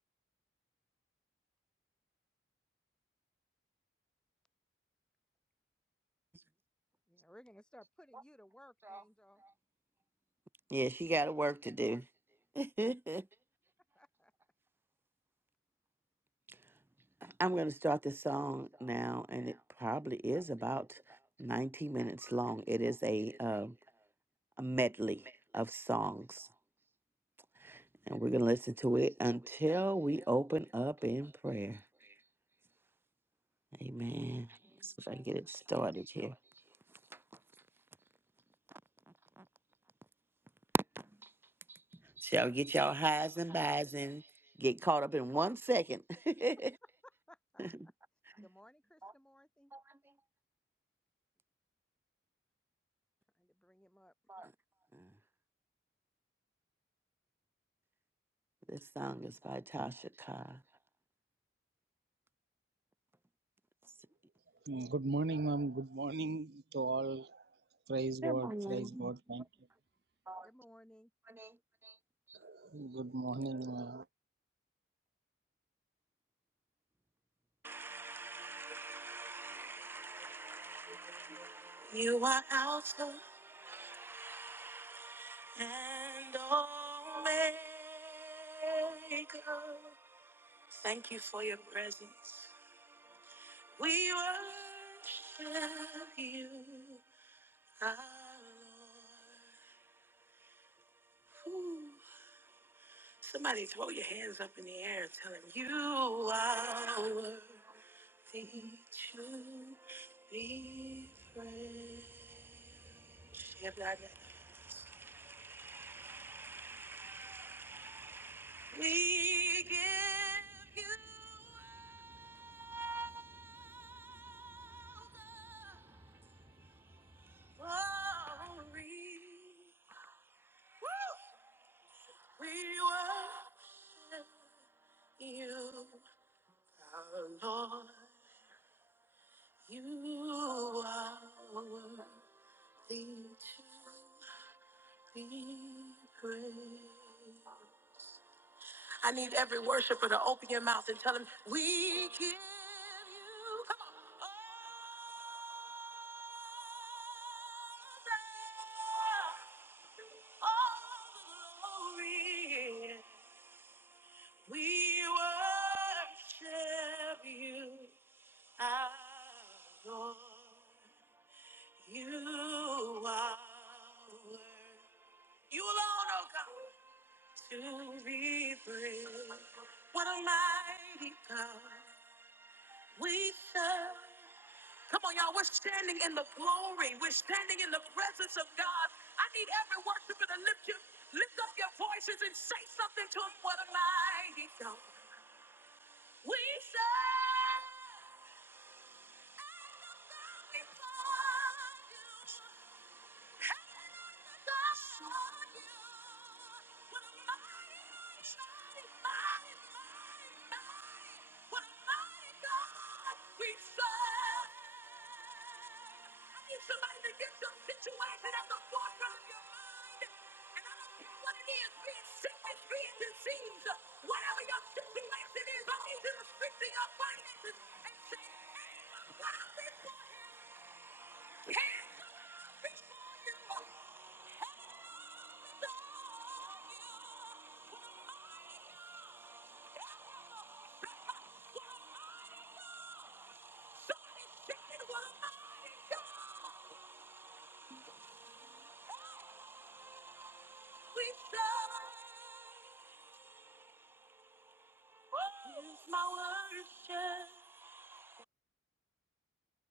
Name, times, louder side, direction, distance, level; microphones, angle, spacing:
voice 1, 7.1-9.4 14.0-14.3 34.6-34.9 46.8-47.6 48.4-49.7 53.4-54.1 70.4-71.1, equal, 5° left, 5.2 m, -61 dB
voice 2, 10.7-12.1 12.5-13.3 16.5-16.7 17.2-23.8 24.6-26.5 27.6-32.2 33.7-36.6 36.9-37.2 39.4-39.5 40.7-41.3 41.7-46.8 47.6-47.7 48.4-48.5 49.0-49.1 49.7-50.0 54.3-54.5 54.9-55.1 58.7-60.6 68.2-69.1 70.3-70.5 71.3-71.6 71.8-72.0 72.3-72.4 77.6-100.1 100.3-100.7 101.3-134.5 135.2-136.1 136.8-138.6 139.3-258.2, right 2 dB, 10° right, 0.4 m, -40 dB
voice 3, 64.7-67.4 67.9-69.4 72.3-74.0, right 3 dB, 60° right, 0.8 m, -37 dB
sound 1, 110.4-128.9, equal, 30° right, 5.7 m, -63 dB
head